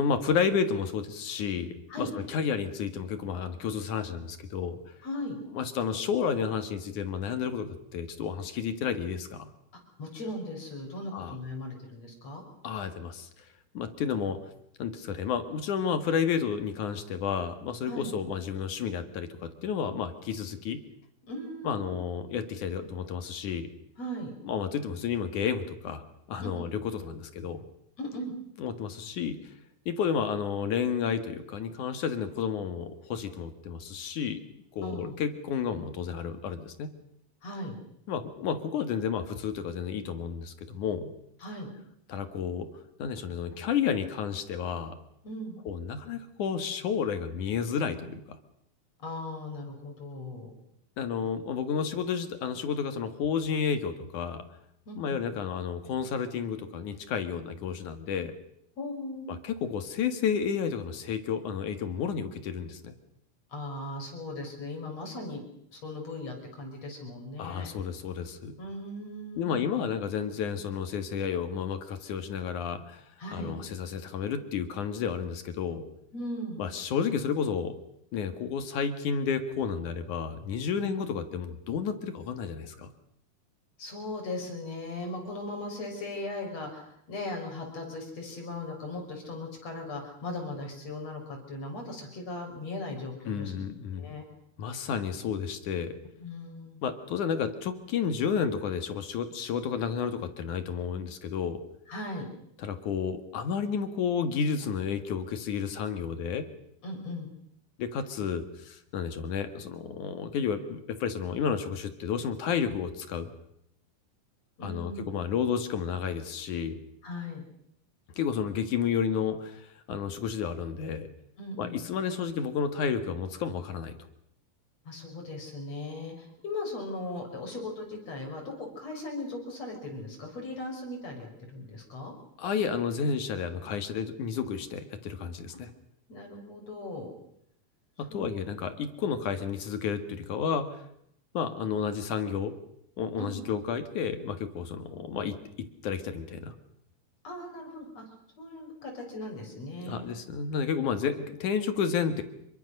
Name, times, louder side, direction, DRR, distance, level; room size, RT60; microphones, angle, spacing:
voice 1, 0.0-4.8 5.5-9.5 11.1-11.4 12.6-13.3 13.7-14.4 14.8-20.8 21.6-23.7 24.4-26.0 26.3-27.6 28.6-29.4 29.9-34.4 34.7-36.9 38.1-41.1 42.1-42.7 43.0-45.0 45.7-48.4 51.0-54.4 55.0-58.3 59.3-62.9 67.4-68.6 69.4-73.0 73.3-75.8 76.6-77.7 78.1-82.9 93.3-94.1 94.6-96.0 96.8-101.6 102.6-106.5 107.8-113.3 114.6-116.8 118.2-121.1 121.6-123.9 132.4-135.7 138.0-140.8 141.3-142.5 143.0-145.4 145.8-146.5 149.9-152.2, left 7 dB, 60° left, 9 dB, 2.8 m, -31 dB
voice 2, 5.0-5.4 10.0-12.4 17.9-18.1 21.3-21.8 24.0-24.3 26.4-26.5 28.0-28.3 34.8-35.1 37.4-37.8 41.4-41.7 45.2-45.6 49.0-50.6 54.9-55.2 58.8-59.3 63.5-65.4 65.7-67.7 68.6-69.6 73.2-73.5 76.1-76.6 80.7-80.9 83.8-94.2 96.2-96.8 101.9-102.3 106.8-107.3 114.6-115.1 117.0-117.5 121.4-121.9 124.8-132.1 136.1-137.1 138.0-138.3 143.2-143.5 147.2-148.0 148.4-150.1, left 2 dB, 40° left, 2 dB, 6.7 m, -38 dB
27.0 x 22.5 x 6.5 m, 0.74 s
omnidirectional pair, 4.4 m